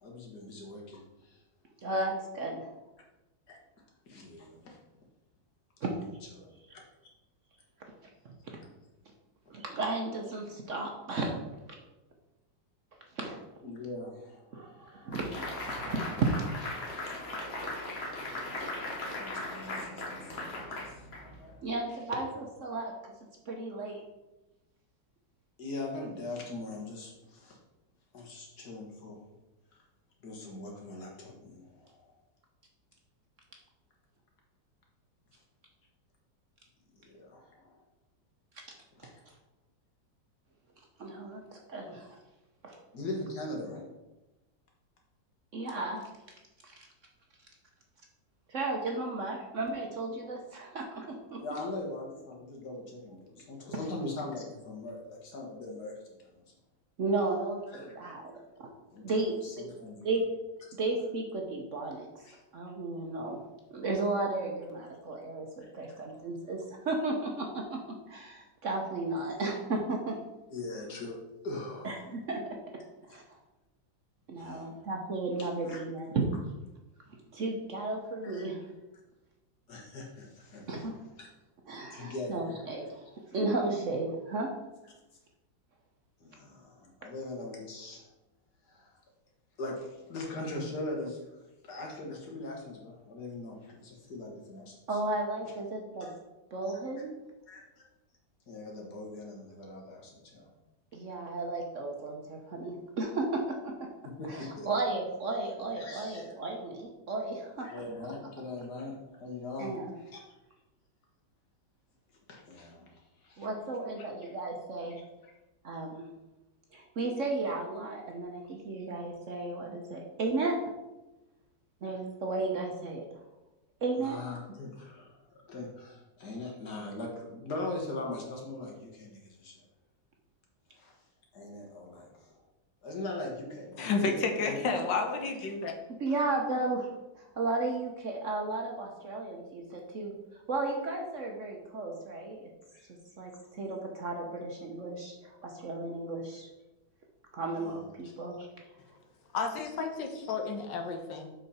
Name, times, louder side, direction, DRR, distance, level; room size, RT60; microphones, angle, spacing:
voice 1, 0.0-1.4 3.5-3.6 4.1-4.8 6.4-6.8 13.6-15.1 17.1-17.2 19.2-21.3 25.6-27.6 28.1-29.2 30.2-32.1 37.0-37.8 39.0-39.1 42.9-43.8 51.4-56.4 57.7-58.2 58.9-60.2 62.2-62.4 65.6-65.7 70.5-71.2 71.4-71.9 73.1-73.2 74.3-74.8 75.4-75.8 78.2-78.5 79.7-80.9 81.2-81.3 81.9-82.6 86.2-88.1 88.7-89.0 89.6-91.2 91.6-95.0 96.0-96.1 96.7-96.8 97.5-97.8 98.5-100.5 104.0-104.7 105.8-106.3 107.6-109.7 110.1-110.4 112.3-113.5 114.0-114.4 114.9-115.3 124.0-129.6 130.7-131.0 131.3-132.3 132.8-134.2 134.5-134.6 142.7-142.9 147.5-148.1, left 2 dB, 60° left, -1 dB, 2.1 m, -41 dB
voice 2, 1.8-2.7 5.8-5.9 8.5-8.6 9.5-11.4 13.2-13.4 14.5-15.3 15.8-16.7 19.4-19.5 21.6-23.1 23.5-24.0 41.0-42.2 42.6-42.8 45.5-46.1 46.6-46.9 48.5-51.4 57.0-58.7 59.0-59.4 60.0-60.2 60.7-62.2 62.5-63.4 63.7-70.2 71.8-72.6 73.1-73.4 74.3-76.3 77.3-78.6 80.7-81.0 81.7-84.5 94.9-96.1 96.5-97.1 100.9-103.9 104.3-107.7 108.0-108.1 109.6-109.9 113.4-115.0 115.6-116.1 116.7-120.6 121.8-123.0 123.8-124.2 136.0-136.9 137.2-142.5 143.2-146.5 147.3-148.5, right 2 dB, 50° right, 1 dB, 1.0 m, -34 dB
sound 1, 15.1-21.6, left 2 dB, 40° left, 1.4 m, -38 dB
voice 3, 133.8-135.7 149.3-151.3, left 4 dB, 80° left, 4 dB, 1.6 m, -31 dB
7.2 x 5.6 x 4.2 m, 1.0 s
omnidirectional pair, 2.0 m